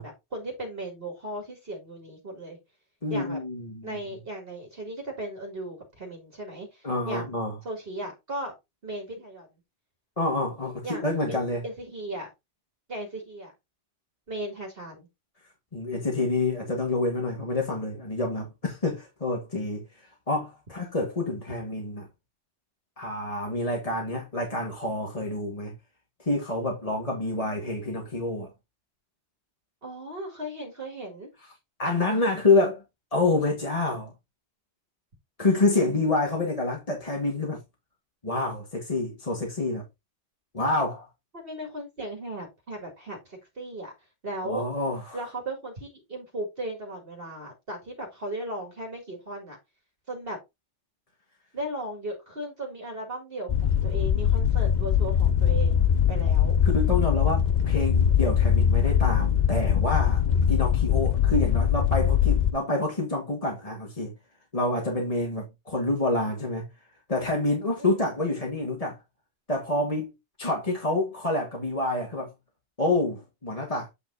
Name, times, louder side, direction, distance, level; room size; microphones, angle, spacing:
voice 1, 0.0-2.6 3.1-3.4 3.8-7.3 7.6-8.5 8.8-9.5 10.8-12.3 12.9-13.5 14.3-15.1 29.8-31.3 41.3-43.9 44.2-44.6 45.1-49.6 50.1-50.4 51.5-56.6 67.8-68.1, right 1 dB, 55° right, 2.2 m, -36 dB
voice 2, 3.0-4.0 6.8-7.5 10.2-11.6 15.7-22.1 23.0-25.7 26.2-28.5 31.8-32.8 33.1-34.1 35.4-37.6 38.2-39.8 40.5-41.1 44.4-45.2 56.7-64.1 64.5-66.6 67.1-69.0 69.5-70.1 70.4-72.3 72.8-73.9, left 2 dB, 30° left, 1.8 m, -27 dB
sound 1, 53.5-62.5, left 8 dB, 50° left, 0.7 m, -22 dB
8.4 x 4.3 x 3.9 m
omnidirectional pair, 1.2 m